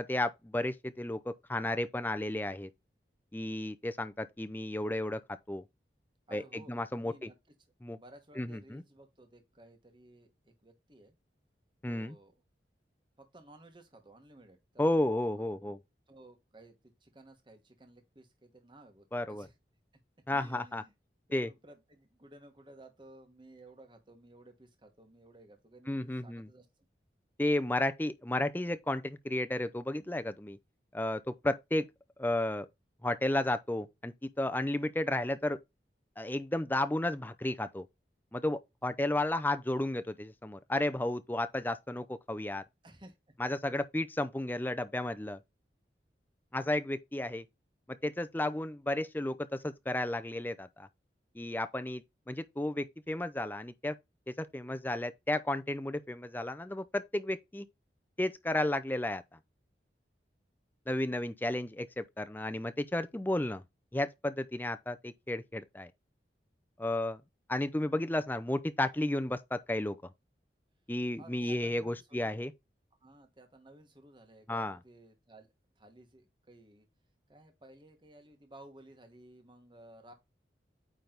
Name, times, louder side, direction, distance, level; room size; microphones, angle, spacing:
voice 1, 0.0-2.7 3.3-5.2 5.5-5.6 6.3-7.3 7.8-8.0 8.4-8.8 11.8-12.2 14.8-15.8 19.1-19.5 20.3-20.8 21.3-21.5 25.9-26.5 27.4-30.6 30.9-31.9 32.2-32.7 33.0-35.6 36.2-37.9 38.3-42.6 43.4-45.4 46.5-47.4 48.0-50.9 51.3-54.0 54.3-57.7 58.2-59.2 60.9-63.6 63.9-65.9 66.8-67.2 67.5-70.0 70.9-72.5 74.5-74.8, left 1 dB, 10° left, 0.5 m, -33 dB
voice 2, 6.3-6.7 7.0-7.3 7.9-11.2 11.9-12.3 13.2-15.6 16.1-19.5 20.3-20.9 21.3-26.7 39.0-39.2 42.8-43.2 71.1-72.3 73.0-75.5 75.7-76.9 77.3-80.1, right 1 dB, 25° right, 1.5 m, -56 dB
8.9 x 3.5 x 3.9 m
head